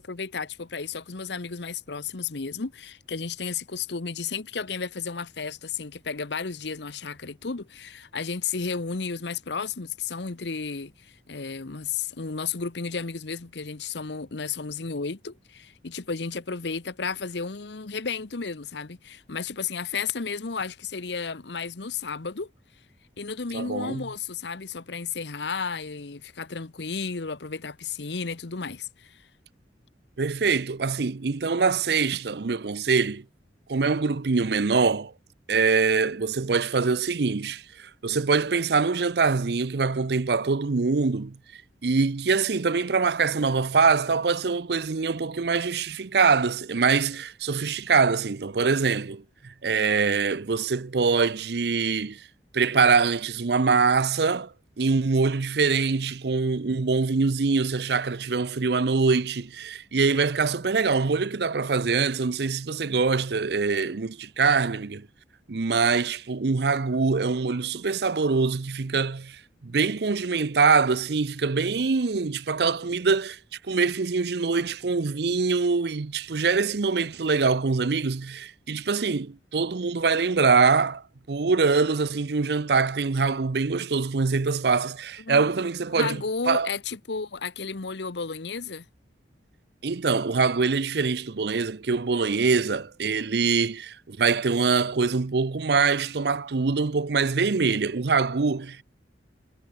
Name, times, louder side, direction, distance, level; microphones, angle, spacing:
voice 1, 0.0-22.5 23.2-29.2 85.2-85.4 85.9-88.9, left 5 dB, 70° left, 1.0 m, -33 dB
voice 2, 23.5-24.0 30.2-33.2 33.7-35.1 35.5-41.4 41.8-52.2 52.5-65.1 65.5-73.4 73.6-86.7 89.8-98.8, right 4 dB, 60° right, 0.6 m, -24 dB
head